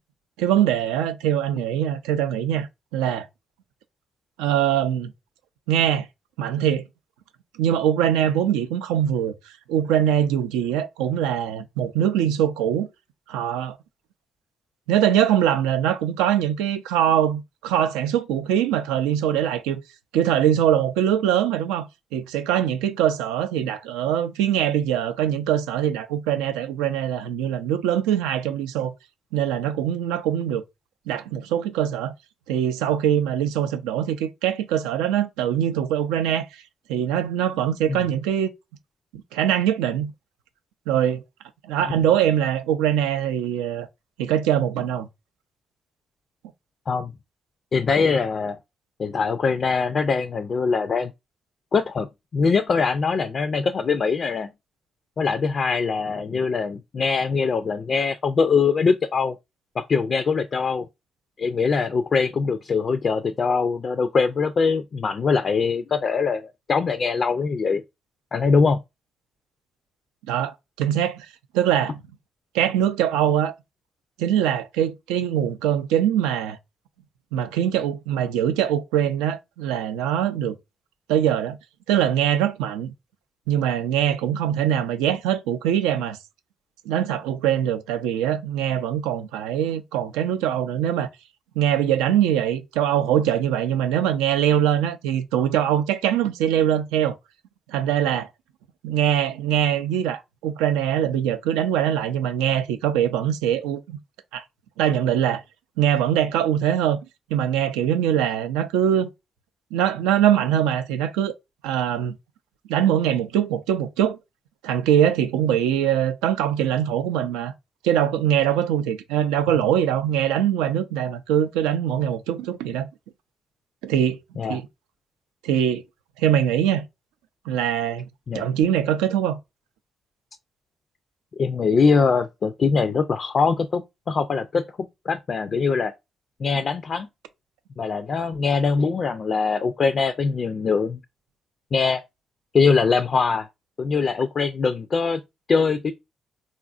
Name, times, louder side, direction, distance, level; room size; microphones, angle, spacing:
voice 1, 0.4-2.7 2.9-3.3 4.4-5.1 5.7-6.1 6.4-6.9 7.6-9.3 9.7-12.9 13.3-13.8 14.9-19.8 20.1-28.9 29.3-30.6 31.1-32.1 32.5-36.5 36.9-38.5 39.3-40.1 40.9-41.2 41.6-43.9 44.2-45.1 70.3-71.3 71.5-72.0 72.5-73.5 74.2-76.6 77.3-80.6 81.1-81.6 81.9-82.9 83.5-86.2 86.9-91.1 91.6-97.2 97.7-98.3 98.8-104.0 104.3-104.4 104.8-105.4 105.8-107.0 107.3-109.1 109.7-111.3 111.6-112.2 112.7-114.2 114.6-117.5 117.8-122.9 123.8-124.2 124.5-124.7 125.4-125.8 126.2-126.8 127.5-128.1 128.3-129.4, right 10 dB, 85° right, 0.3 m, -22 dB
voice 2, 47.7-48.6 49.0-51.1 51.7-52.1 52.3-54.5 55.2-59.3 59.8-60.9 61.4-66.4 66.7-67.8 68.3-68.8 124.4-124.6 128.3-128.5 131.3-134.6 135.1-135.9 136.4-137.1 137.8-141.0 141.7-142.0 142.5-143.5 143.8-145.2 145.5-145.9, left 5 dB, 55° left, 0.3 m, -22 dB
4.0 x 2.5 x 2.4 m
hypercardioid pair, 50°, 0 cm